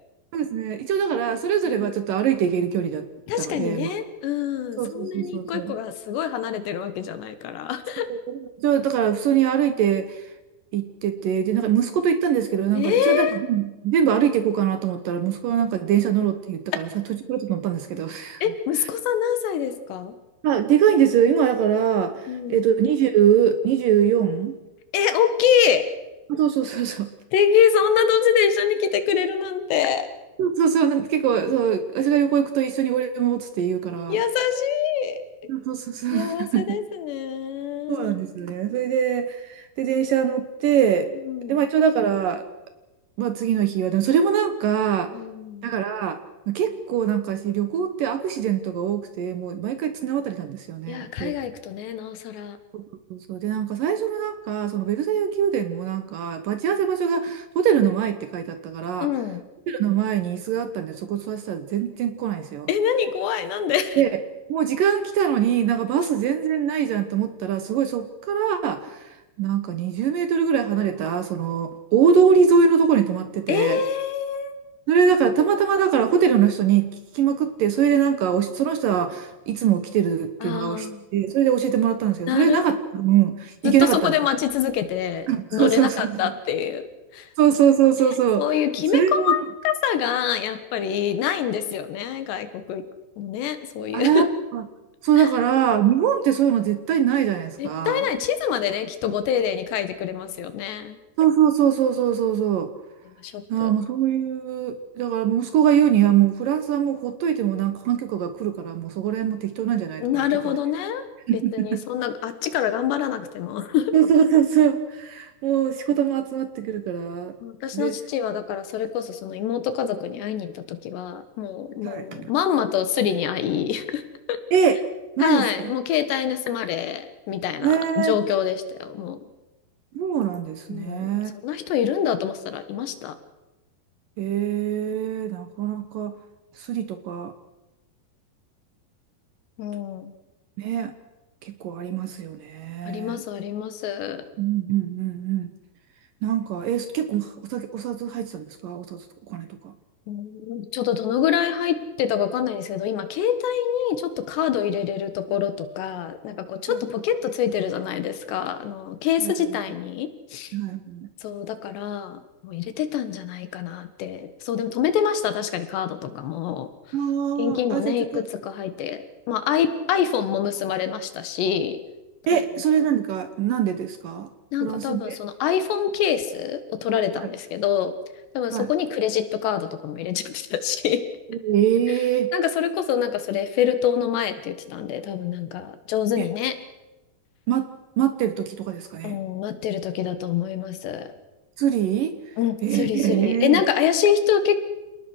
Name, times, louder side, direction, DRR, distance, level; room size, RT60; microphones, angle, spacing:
voice 1, 0.3-3.0 3.5-3.9 4.8-5.7 8.1-10.2 10.7-17.0 17.3-18.4 20.4-22.2 22.5-24.5 26.3-27.1 30.4-34.2 35.5-36.8 37.9-41.1 41.5-42.4 43.2-45.1 45.6-46.2 46.5-51.3 52.7-59.1 59.7-62.7 64.0-64.1 64.5-68.8 69.4-73.8 74.9-80.9 81.1-84.1 85.3-86.3 87.4-88.5 88.9-89.3 93.9-94.3 94.5-94.6 95.0-98.1 101.2-102.7 103.5-110.0 110.4-110.6 111.3-111.8 113.9-117.3 117.7-118.0 121.8-122.1 124.5-124.8 125.2-125.7 127.6-128.1 129.9-131.3 134.2-136.1 136.7-137.3 140.6-140.9 141.5-143.2 144.4-145.5 146.2-149.0 149.3-149.7 156.7-156.8 159.2-159.6 160.5-161.1 166.9-168.2 172.3-174.3 174.6-175.2 178.5-178.7 181.4-182.3 186.2-186.3 187.5-187.7 188.0-189.2 191.6-192.2 192.6-193.6, right 8 dB, 65° right, 10 dB, 2.4 m, -22 dB
voice 2, 3.3-8.1 12.7-13.4 18.4-20.1 22.3-22.7 24.9-25.9 27.3-30.1 34.1-35.2 36.1-38.1 41.2-41.6 45.1-45.8 50.9-52.6 59.0-59.4 62.7-64.0 73.5-74.5 80.4-81.0 82.3-82.6 83.7-85.3 85.5-86.8 87.1-87.3 88.4-92.8 93.2-94.3 95.2-95.3 97.6-101.0 103.1-103.7 110.0-111.1 111.3-113.9 117.4-124.0 124.3-124.4 125.2-129.2 130.7-133.2 139.6-140.1 142.9-144.2 150.1-160.5 161.2-166.7 167.4-171.8 172.3-172.4 174.5-177.9 178.4-181.0 182.3-186.6 189.0-191.1 192.4-194.7, left 9 dB, 80° left, 10 dB, 3.7 m, -25 dB
28.5 x 19.0 x 6.4 m, 1.0 s
omnidirectional pair, 4.9 m